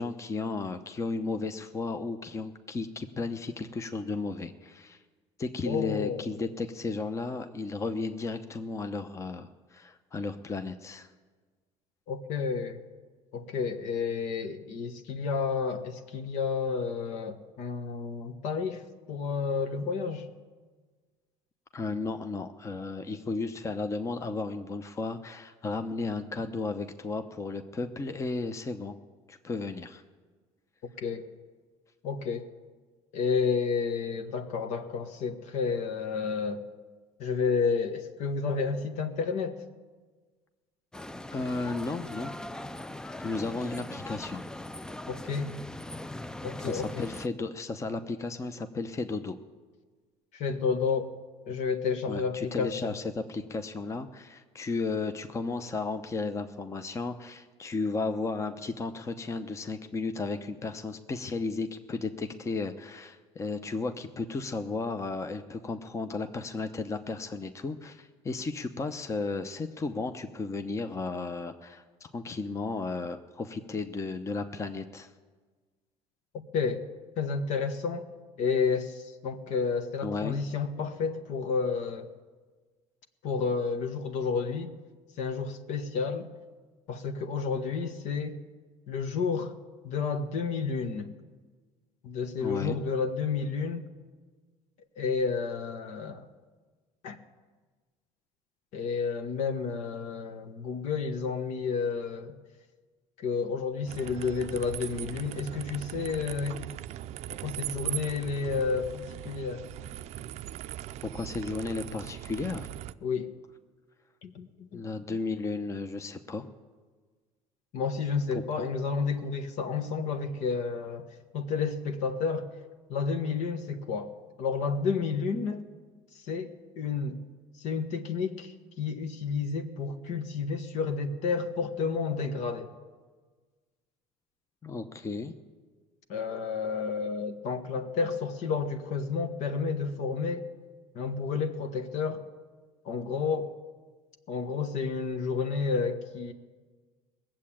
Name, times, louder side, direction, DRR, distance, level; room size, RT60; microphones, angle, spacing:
voice 1, 0.0-5.0 5.4-11.1 21.7-29.0 29.3-30.0 41.3-42.3 43.2-44.4 46.7-49.4 52.1-75.1 80.0-80.4 92.3-92.8 111.0-112.7 114.7-116.5 118.5-118.6 134.6-135.3, left 3 dB, 25° left, 8 dB, 0.8 m, -34 dB
voice 2, 5.6-6.2 12.1-12.8 13.3-20.3 31.0-31.2 32.0-32.4 33.1-36.6 37.2-39.6 45.1-45.5 46.4-47.0 50.3-51.1 51.5-52.9 76.5-76.8 77.2-78.1 78.4-82.1 83.2-84.7 85.2-86.3 86.9-88.4 88.9-89.5 89.8-91.1 92.0-93.8 95.0-96.3 97.0-97.2 98.7-102.4 103.2-106.6 107.4-109.6 113.0-113.3 114.2-114.8 117.7-121.1 121.3-122.5 122.9-125.6 126.2-127.2 127.6-132.7 136.1-140.5 140.9-142.2 142.8-143.5 144.3-146.3, left 5 dB, 70° left, 7 dB, 1.4 m, -31 dB
sound 1, 40.9-47.3, left 1 dB, 5° left, 0.4 m, -40 dB
sound 2, 103.9-112.9, right 13 dB, 60° right, 0.5 m, -39 dB
19.5 x 7.6 x 8.7 m, 1.4 s
cardioid pair, 110°, 13 cm